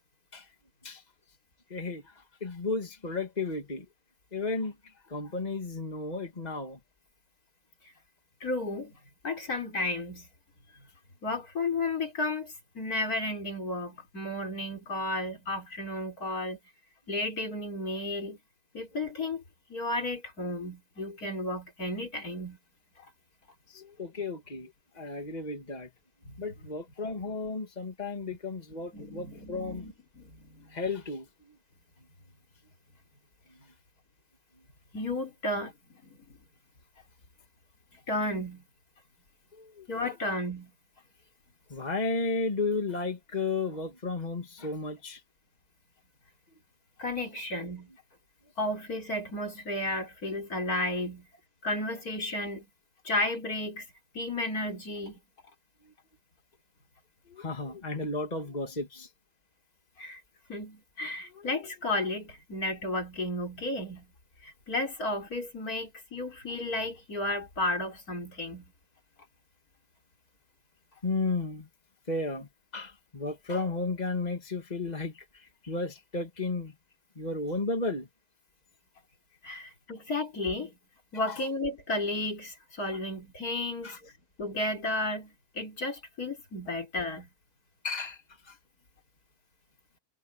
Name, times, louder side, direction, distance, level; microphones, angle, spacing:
voice 1, 1.7-3.9 4.3-6.8 23.7-25.9 26.4-29.9 30.7-31.6 39.5-40.0 41.7-45.2 55.8-55.9 57.3-59.1 61.3-61.7 71.0-71.7 72.1-76.7 77.2-78.1 81.1-81.4 83.8-84.0 87.8-88.6, left 3 dB, 25° left, 2.6 m, -34 dB
voice 2, 8.4-9.0 9.2-10.3 11.2-16.6 17.1-18.4 18.7-19.4 19.7-22.6 26.3-26.4 28.9-30.8 34.9-35.7 36.0-36.2 38.1-38.6 39.9-40.7 47.0-47.9 48.6-51.3 51.6-52.7 53.0-53.9 54.1-55.2 60.0-60.2 60.5-64.1 64.4-68.6 79.4-80.7 81.1-84.0 84.4-87.3, left 2 dB, 80° left, 5.0 m, -33 dB
omnidirectional pair, 1.6 m